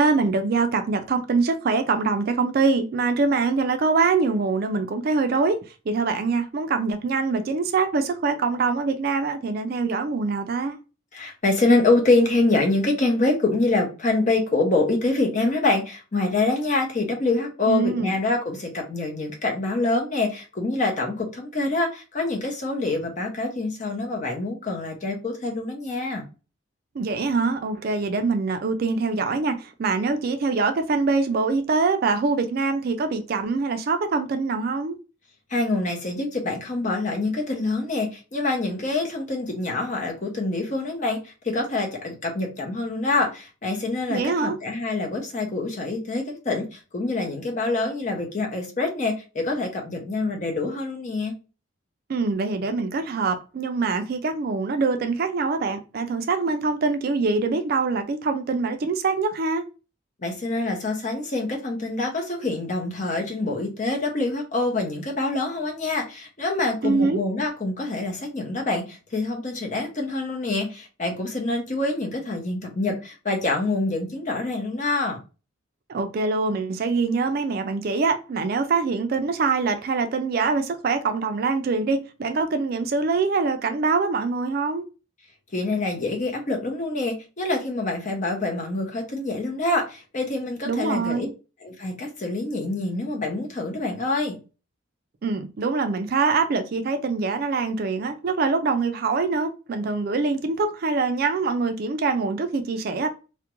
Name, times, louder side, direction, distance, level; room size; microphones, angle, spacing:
voice 1, 0.0-5.6 5.9-10.8 17.7-18.1 27.0-35.0 44.1-44.6 52.1-59.7 66.8-67.2 75.9-84.8 90.7-91.3 95.2-103.1, right 4 dB, 50° right, 0.3 m, -24 dB
voice 2, 11.1-26.3 35.5-51.3 60.2-75.2 85.5-91.3 91.6-94.4, left 2 dB, 40° left, 0.6 m, -25 dB
2.4 x 2.1 x 2.9 m
head